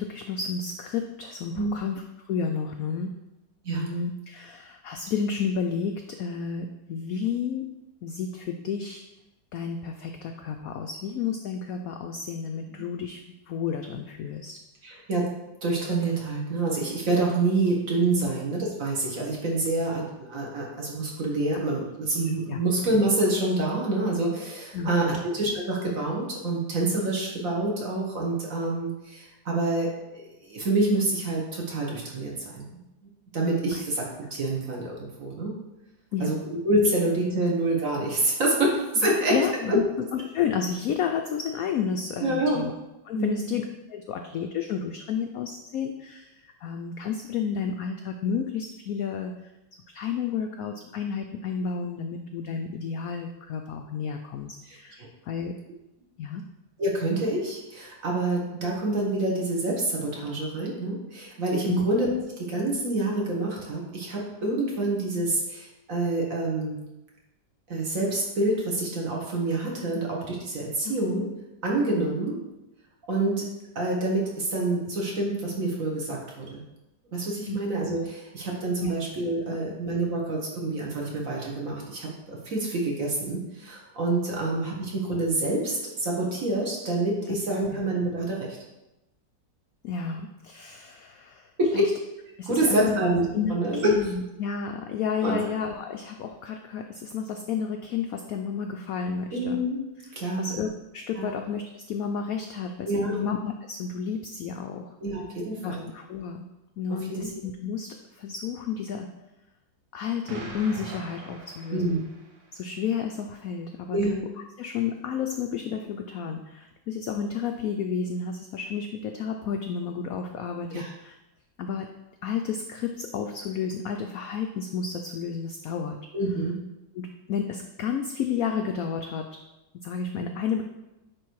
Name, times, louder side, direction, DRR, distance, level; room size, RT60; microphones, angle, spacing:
voice 1, 0.0-3.1 3.7-7.7 8.0-9.0 9.5-13.2 13.5-14.6 18.2-18.3 22.5-22.6 24.7-25.2 33.7-33.8 36.1-36.3 39.3-39.8 40.1-42.7 43.1-49.5 49.9-55.0 55.2-55.6 56.2-56.4 61.7-61.8 69.9-70.0 70.8-70.9 77.5-77.6 78.8-78.9 79.5-79.6 87.3-87.4 87.7-87.8 89.8-91.9 92.4-93.0 93.3-99.6 100.4-104.9 105.6-106.5 106.8-109.1 109.9-112.1 112.5-114.3 114.6-121.1 121.6-121.9 122.2-126.0 126.9-129.3 129.7-130.6, left 6 dB, 75° left, 4 dB, 0.8 m, -31 dB
voice 2, 14.8-15.3 15.6-32.7 33.3-34.0 34.3-35.5 36.2-39.4 39.7-39.8 42.2-42.6 43.1-43.4 54.7-55.1 56.8-62.1 62.4-66.8 67.7-71.3 71.6-72.4 73.1-73.4 73.8-76.6 77.1-88.4 91.6-91.9 92.5-93.2 93.5-93.9 95.2-95.4 99.3-99.8 100.1-100.5 101.2-101.3 102.9-103.3 105.0-105.8 107.1-107.3 111.7-112.0 113.9-114.1 120.7-120.9 126.1-126.6, right 2 dB, 50° right, -2 dB, 1.8 m, -27 dB
Explosion, 110.3-112.5, right 1 dB, 90° right, 1.7 m, -41 dB
9.7 x 3.3 x 4.7 m, 0.96 s
omnidirectional pair, 2.0 m